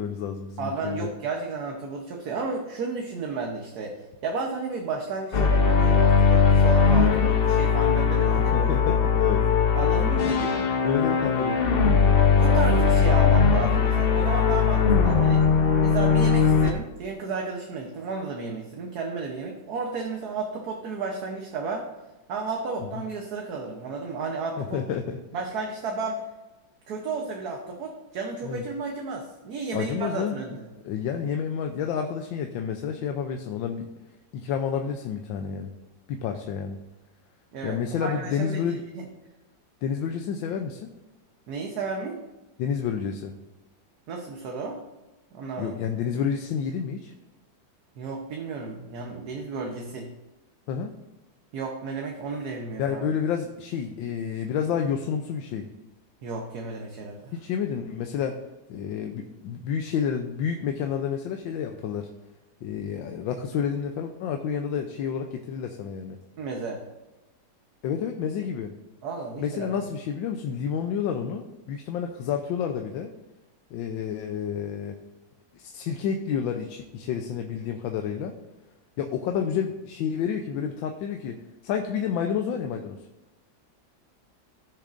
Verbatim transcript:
lazım. Abi ben yok gerçekten Antropotu çok seviyorum ama şunu düşündüm ben de işte. Ya bazen hani bir başlangıç olarak şey falan gönderiyorum. Anladın mı? Böyle kapalı. Bu tarz bir şey almam lazım. O zaman daha mantıklı. Hani mesela bir yemek istedim. Benim kız arkadaşımla gittim. Ona da bir yemek istedim. Kendime de bir yemek. Ortaya mesela Antropot'ta bir başlangıç tabağı. Ha Antropot'tan bir ısırık alırım. Anladın mı? Hani Antropot başlangıç tabağı kötü olsa bile Ahtapot canım çok acır mı acımaz. Niye yemeğim var zaten? Yani yemeğim var ya da arkadaşın yerken mesela şey yapabilirsin, ona bir ikram alabilirsin bir tane yani. Bir parça yani. Evet. Yani mesela bu deniz börü... deniz börülcesini sever misin? Neyi sever mi? Deniz börülcesi. Nasıl bir soru? Anlamadım. Yani deniz börülcesini yedin mi hiç? Yok bilmiyorum. Yani deniz börülcesi. Hı hı. Yok ne demek onu bile bilmiyorum. Yani böyle biraz şey, e, biraz daha yosunumsu bir şey. Yok yemedim hiç herhalde. Hiç yemedin. Mesela e, büyük şeyler, büyük mekanlarda mesela şeyler yaparlar. E, rakı söylediğinde falan arkanın yanında da şey olarak getirirler sana yani. Meze. Evet evet meze gibi. Aa, mesela herhalde. Nasıl bir şey biliyor musun? Limonluyorlar onu. Büyük ihtimalle kızartıyorlar da bir de. E, sirke ekliyorlar iç, içerisine bildiğim kadarıyla. Ya o kadar güzel şeyi veriyor ki, böyle bir tat veriyor ki. Sanki bir de maydanoz var ya maydanoz.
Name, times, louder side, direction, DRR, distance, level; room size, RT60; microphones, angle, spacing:
voice 1, 0.0-1.1 8.5-9.4 10.8-11.6 22.9-23.0 24.6-25.2 28.4-28.6 29.7-30.4 30.8-33.9 34.3-35.7 36.1-36.8 37.6-38.8 39.8-40.9 42.6-43.3 45.6-47.1 50.7-50.9 52.8-55.6 57.3-58.4 58.7-62.1 62.6-66.2 67.8-68.7 69.4-73.1 73.7-74.9 75.5-78.3 79.0-81.4 81.6-83.0, left 7 dB, 90° left, 5 dB, 1.4 m, -29 dB
voice 2, 0.6-8.7 9.7-10.7 12.2-15.4 15.8-21.9 22.3-24.8 25.3-26.2 26.9-30.7 37.5-39.1 41.5-42.2 44.1-44.8 45.3-45.8 48.0-50.1 51.5-53.0 56.2-57.3 66.4-66.8 69.0-69.9, right 4 dB, 60° right, 1 dB, 1.3 m, -33 dB
sound 1, 5.3-16.7, left 5 dB, 55° left, 0.6 m, -20 dB
15.0 x 6.7 x 2.5 m, 1.1 s
omnidirectional pair, 2.0 m